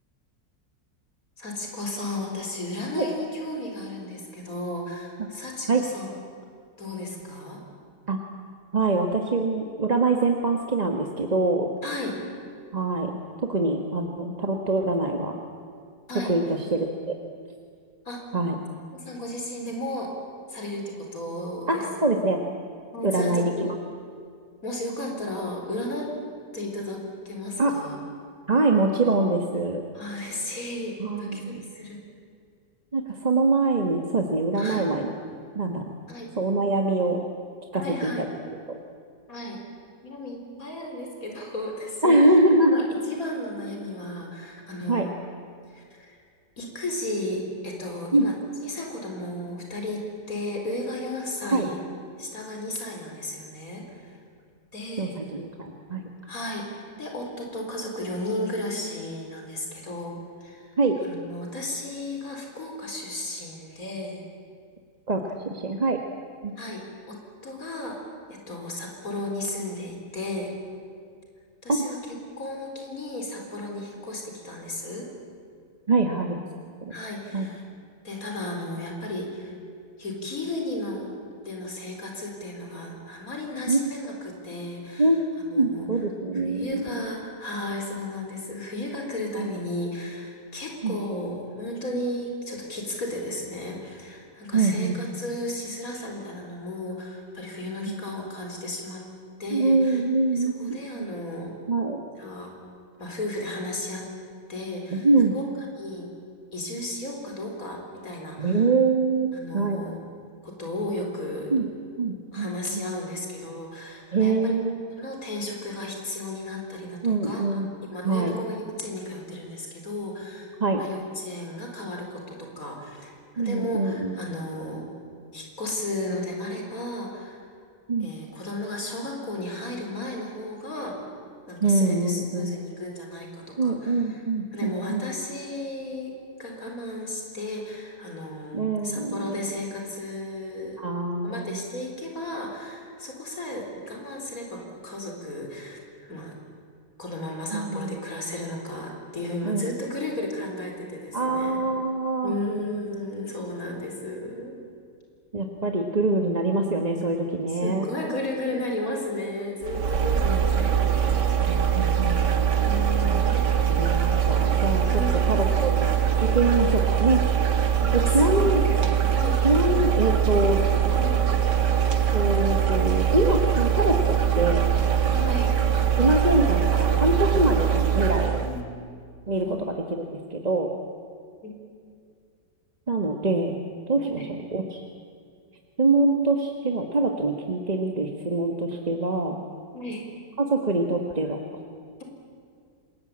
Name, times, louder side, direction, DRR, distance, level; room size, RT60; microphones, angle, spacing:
voice 1, 1.4-6.1 6.8-7.6 11.8-12.2 16.1-16.4 18.0-18.2 18.9-20.1 20.5-21.9 22.9-23.7 24.6-26.2 26.5-27.0 27.2-28.0 29.9-32.0 34.5-34.9 36.1-36.3 37.7-38.2 39.3-39.6 40.0-42.4 42.7-45.1 45.7-46.2 46.6-48.3 48.6-51.8 52.2-54.2 54.7-55.1 56.3-60.7 61.0-64.2 66.6-68.0 68.3-70.5 71.6-72.0 72.4-75.1 76.9-77.6 78.0-79.5 80.0-81.1 81.4-85.1 85.4-85.9 86.4-99.0 99.4-100.0 100.3-101.5 102.1-102.5 103.0-104.1 104.5-105.1 105.3-105.5 105.7-106.1 106.5-108.7 109.3-110.0 110.4-111.5 112.3-114.5 115.0-124.9 125.3-127.5 128.0-131.0 131.5-134.2 134.5-136.1 136.4-140.8 141.2-146.3 147.0-151.6 152.2-154.5 157.5-161.2 162.6-163.4 164.9-165.3 166.6-166.8 167.8-168.3 168.6-168.7 169.2-169.4 171.0-171.2 175.1-175.5 178.4-178.6 179.4-179.7 181.4-181.6 184.1-184.3 189.7-190.1, left 1 dB, 55° left, 1 dB, 4.7 m, -34 dB
voice 2, 8.7-11.7 12.7-13.2 13.5-15.4 16.2-17.1 18.3-18.5 21.7-22.4 23.0-23.7 27.6-27.7 28.5-29.8 31.0-31.6 32.9-35.1 35.5-35.9 36.4-37.2 37.7-38.3 42.0-42.8 44.8-45.1 48.1-48.3 51.5-51.7 55.0-56.0 60.8-61.0 65.1-66.0 66.4-66.5 71.7-71.8 75.9-76.4 76.8-76.9 77.3-77.5 83.7-83.8 85.0-86.9 89.4-89.5 90.8-91.0 94.5-95.0 97.9-98.0 99.5-101.1 101.7-102.0 104.9-105.3 108.4-109.8 111.5-111.7 112.0-112.9 114.1-114.8 117.0-117.7 118.0-118.3 120.6-120.8 123.4-124.1 127.9-128.1 131.6-132.5 133.6-135.0 138.5-139.4 140.8-141.6 147.5-148.0 149.4-149.7 151.1-152.3 155.3-157.8 160.3-160.7 161.5-162.2 163.0-163.1 163.6-164.9 165.3-165.9 166.2-167.2 167.9-168.6 169.4-171.0 172.1-174.6 176.0-178.4 179.3-180.7 182.9-183.6 183.9-184.8 185.8-189.4 190.4-191.4, right 2 dB, 25° right, 3 dB, 1.4 m, -24 dB
sound 1, 159.6-178.5, right 8 dB, 75° right, 2.4 m, -22 dB
27.0 x 21.0 x 8.7 m, 2.2 s
omnidirectional pair, 1.8 m